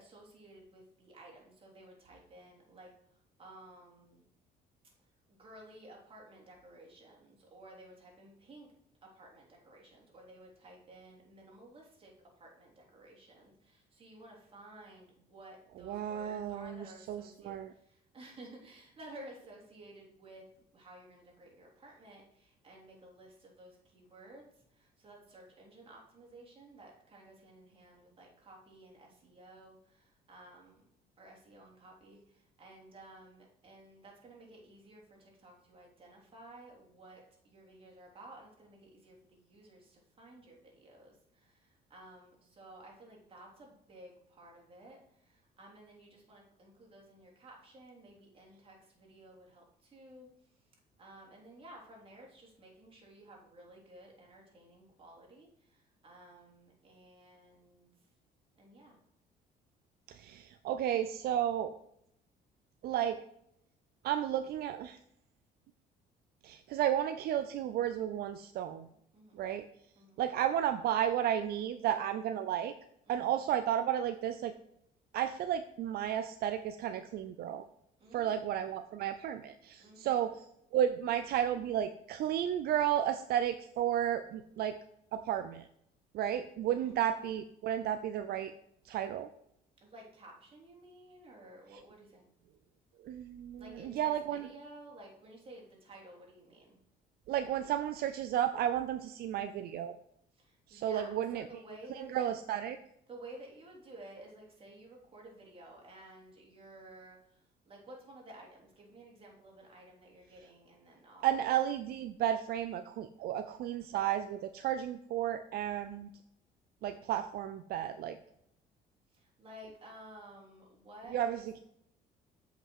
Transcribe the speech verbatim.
associated with the item. So they would type in like um, girly apartment decorations, or they would type in pink apartment decorations, or they would type in minimalistic apartment decorations. So you want to find what those wow, words are that are so smart. that are associated with how you're going to decorate your apartment, and make a list of those keywords. So that's search engine optimization. That kind of goes hand in hand with like copy and S E O, um, or S E O and copy. And um, and that's going to make it easier for TikTok to identify what your videos are about, and it's going to make it easier for the users to find your videos. Um, so I feel like that's a big part of it. Um, and then you just want to include those in your caption. Maybe in-text video would help too. Um, and then yeah, from there it's just making sure you have really good, entertaining quality. Um, and and yeah. Okay, so like I'm looking at, because I want to kill two birds with one stone, mm-hmm. right? Mm-hmm. Like I want to buy what I need that I'm gonna like, and also I thought about it like this, like I feel like my aesthetic is kind of clean girl mm-hmm. for like what I want for my apartment. Mm-hmm. So would my title be like clean girl aesthetic for like apartment, right? Wouldn't that be wouldn't that be the right title? Like caption, you mean, or what, what do you think? Like in yeah, like when video, like when you say the title, what do you mean? Like when someone searches up, I want them to see my video. So yeah, like, wouldn't so it be clean girl that, aesthetic? The way that you would do it is like, say you record a video and you're like, what's one of the items? Give me an example of an item that you're getting, and then I'll an L E D bed frame, a queen, a queen size with a charging port and like platform bed, like. Like um, what? You obviously.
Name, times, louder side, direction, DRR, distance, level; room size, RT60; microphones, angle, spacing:
voice 1, 0.0-2.9 3.4-4.2 4.8-4.9 5.3-8.7 9.0-30.8 31.2-50.6 51.0-57.9 58.6-59.0 69.1-69.4 70.0-70.2 73.1-73.4 78.0-78.4 79.8-80.2 86.7-87.0 89.8-92.3 93.6-96.8 100.3-102.3 103.1-111.3 119.1-121.3, right 1 dB, 35° right, -1 dB, 3.5 m, -54 dB
voice 2, 15.8-17.7 60.1-61.7 62.8-63.2 64.0-65.0 66.4-68.9 69.3-69.7 70.2-72.7 73.1-74.5 75.1-77.7 78.1-84.8 85.1-85.7 86.1-88.5 88.8-89.3 93.0-94.5 97.3-100.0 100.7-101.4 102.0-102.8 111.2-116.1 116.8-118.2 121.1-121.6, right 10 dB, 65° right, 10 dB, 0.5 m, -33 dB
7.6 x 5.7 x 4.7 m, 0.75 s
cardioid pair, 110°, 17 cm